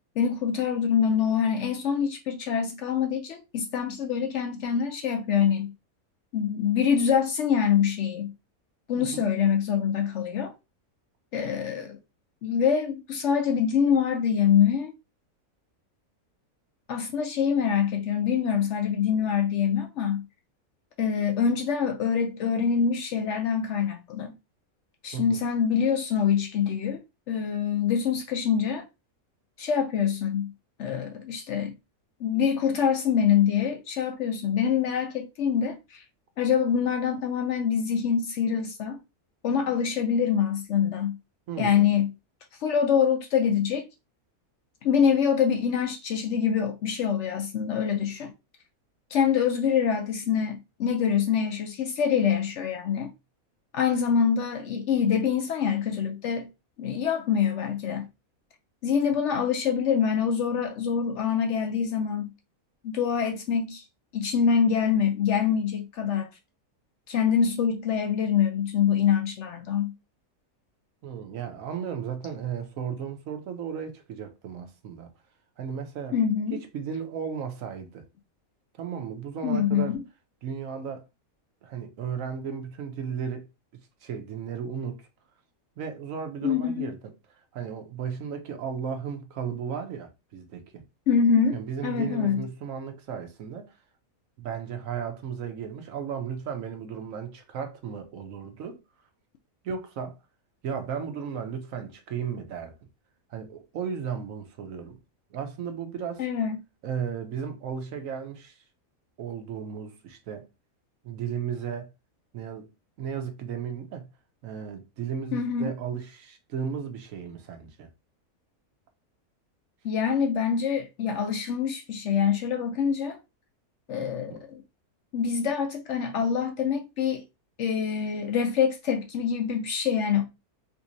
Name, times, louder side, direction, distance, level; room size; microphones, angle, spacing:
voice 1, 0.2-5.7 6.3-8.3 8.9-10.5 11.3-12.0 12.4-14.9 16.9-20.3 21.0-24.3 25.0-27.0 27.3-28.8 29.6-30.5 30.8-31.7 32.2-36.0 36.4-39.0 39.4-41.2 41.6-42.1 42.6-43.9 44.8-48.3 49.1-53.1 53.7-56.5 56.8-58.1 58.8-62.3 62.8-63.8 64.1-66.3 67.1-69.9 76.1-76.6 79.4-80.0 86.4-86.9 91.1-92.4 106.2-106.6 115.3-115.7 119.8-123.2 123.9-124.4 125.1-127.2 127.6-130.2, left 7 dB, 65° left, 0.7 m, -25 dB
voice 2, 41.5-41.9 71.0-75.1 75.6-76.2 76.5-78.0 78.8-80.0 80.4-81.0 81.6-83.5 84.0-85.0 85.8-87.1 87.5-90.8 91.5-93.7 94.4-98.8 99.6-100.1 100.6-102.7 103.3-105.0 105.3-106.3 106.8-108.6 109.2-110.5 111.0-111.9 112.3-112.7 113.0-114.1 114.4-117.9 124.3-124.4, right 7 dB, 65° right, 1.1 m, -35 dB
3.5 x 2.9 x 2.6 m
omnidirectional pair, 1.6 m